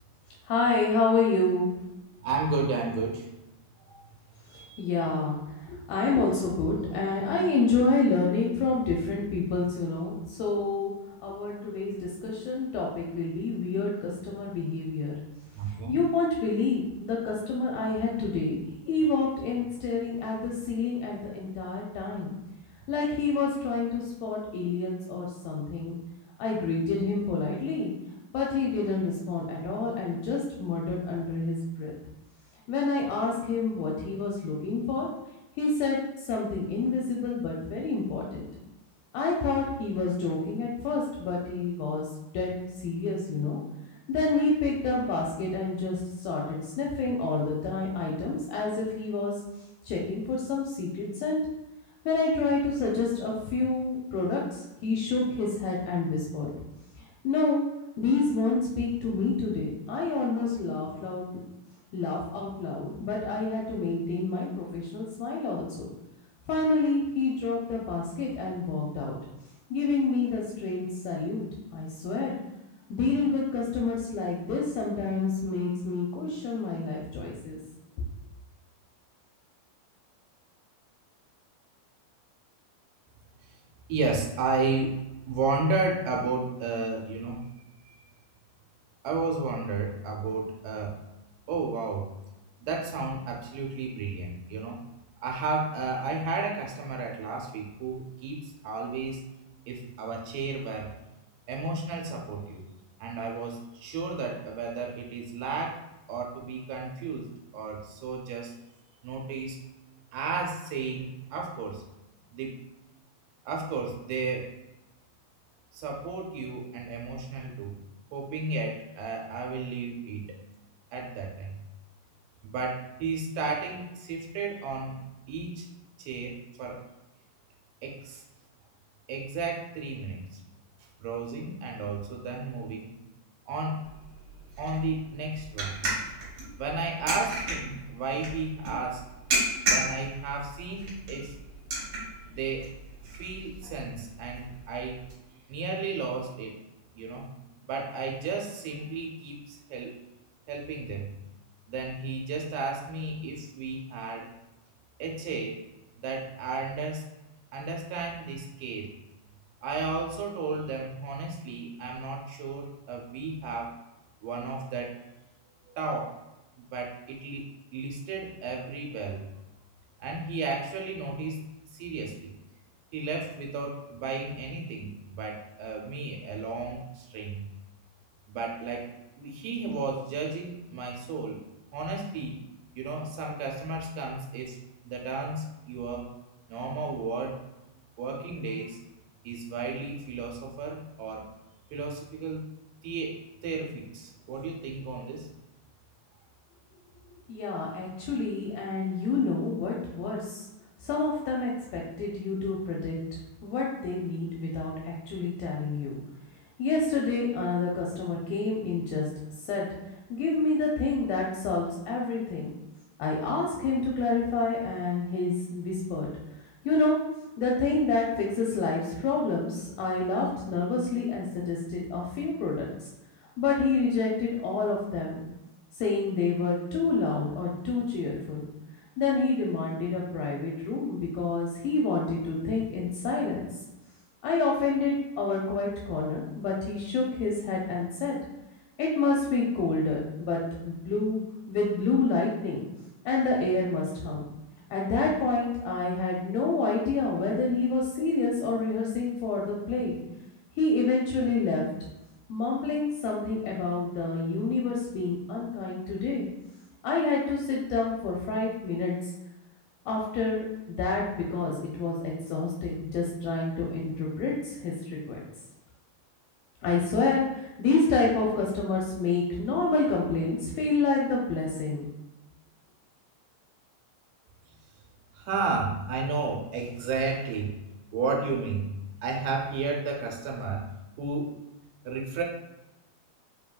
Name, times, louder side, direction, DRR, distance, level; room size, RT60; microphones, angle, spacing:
voice 1, 0.5-1.7 4.8-5.4 5.7-10.9 11.2-15.1 15.9-18.6 18.9-22.3 22.9-26.0 26.4-27.9 28.3-31.9 32.7-35.1 35.6-36.0 36.3-38.5 39.1-42.1 42.3-42.5 42.8-43.6 44.1-46.0 46.2-49.3 49.9-51.4 52.1-54.4 54.8-56.5 57.2-57.6 58.0-61.4 61.9-65.9 66.5-69.2 69.7-71.5 71.7-72.4 72.9-77.6 197.3-200.4 200.8-203.0 203.4-205.9 206.6-209.0 209.5-209.7 210.1-212.5 213.0-216.1 216.6-217.0 217.4-222.7 223.4-225.2 225.8-228.5 229.0-233.5 234.2-238.2 238.8-241.2 241.5-242.6 243.1-244.2 244.7-250.0 250.6-251.6 252.3-256.3 256.8-258.9 259.9-265.2 266.6-271.8, left 3 dB, 80° left, -1 dB, 2.1 m, -28 dB
voice 2, 2.2-3.3 3.9-4.0 4.5-4.8 15.6-16.0 83.4-83.6 83.9-85.0 85.3-87.4 87.9-88.0 89.0-91.0 91.5-92.1 92.6-94.8 95.2-99.2 99.7-100.9 101.5-102.6 103.0-105.8 106.1-108.5 109.0-109.6 110.1-111.8 112.3-112.5 113.5-114.5 115.7-117.8 118.1-120.4 120.9-121.6 122.4-125.0 125.3-125.7 126.0-126.8 127.8-128.2 129.1-130.4 131.0-133.0 133.5-133.8 134.6-135.8 136.6-139.0 139.7-141.4 142.3-142.7 143.0-145.0 145.5-146.6 146.9-150.0 150.5-151.1 151.7-154.3 155.0-155.6 156.0-157.0 157.5-158.9 159.6-163.7 164.2-165.0 165.7-166.1 166.6-167.5 167.7-169.2 170.0-171.4 171.7-172.3 172.9-177.5 178.3-178.9 179.2-181.4 181.7-182.4 182.7-184.6 184.8-186.1 186.5-187.4 188.0-188.8 189.2-191.3 191.7-192.4 192.8-193.2 193.4-195.3 275.1-277.6 277.9-278.8 279.0-280.6 281.0-281.4 281.9-282.2, right 4 dB, 85° right, 1 dB, 2.8 m, -33 dB
sound 1, 133.8-145.1, right 1 dB, 60° right, 2.3 m, -34 dB
6.4 x 2.8 x 2.3 m, 0.97 s
omnidirectional pair, 4.6 m